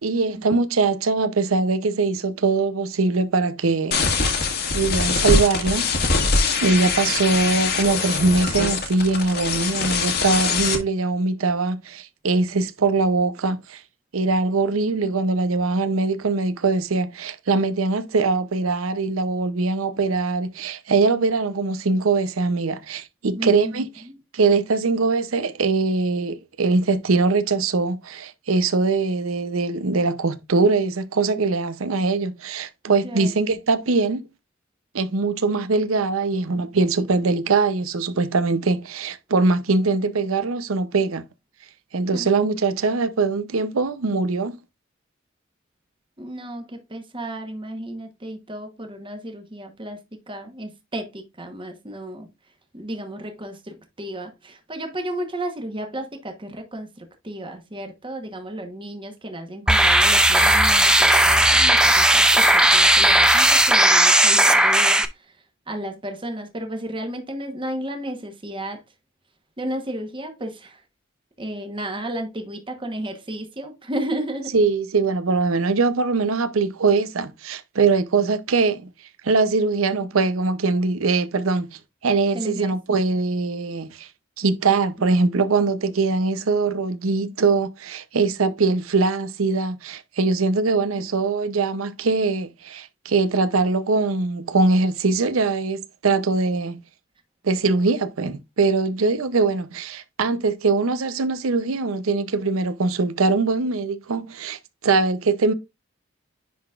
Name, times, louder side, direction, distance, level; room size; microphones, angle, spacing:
voice 1, 0.0-4.1 4.7-5.9 6.6-13.8 14.1-23.9 24.3-34.2 34.9-41.3 41.9-44.6 74.5-78.9 79.2-84.1 84.4-96.8 97.4-105.5, right 3 dB, 90° right, 0.7 m, -22 dB
sound 1, 3.9-10.8, left 4 dB, 50° left, 1.5 m, -23 dB
voice 2, 23.4-24.2 33.0-33.3 42.1-42.3 46.2-52.3 52.7-65.3 65.7-68.8 69.6-70.8 71.4-74.5 82.3-83.0, right 1 dB, 25° right, 1.2 m, -33 dB
sound 2, 59.7-65.1, right 1 dB, 5° right, 0.5 m, -16 dB
10.0 x 3.9 x 2.4 m
head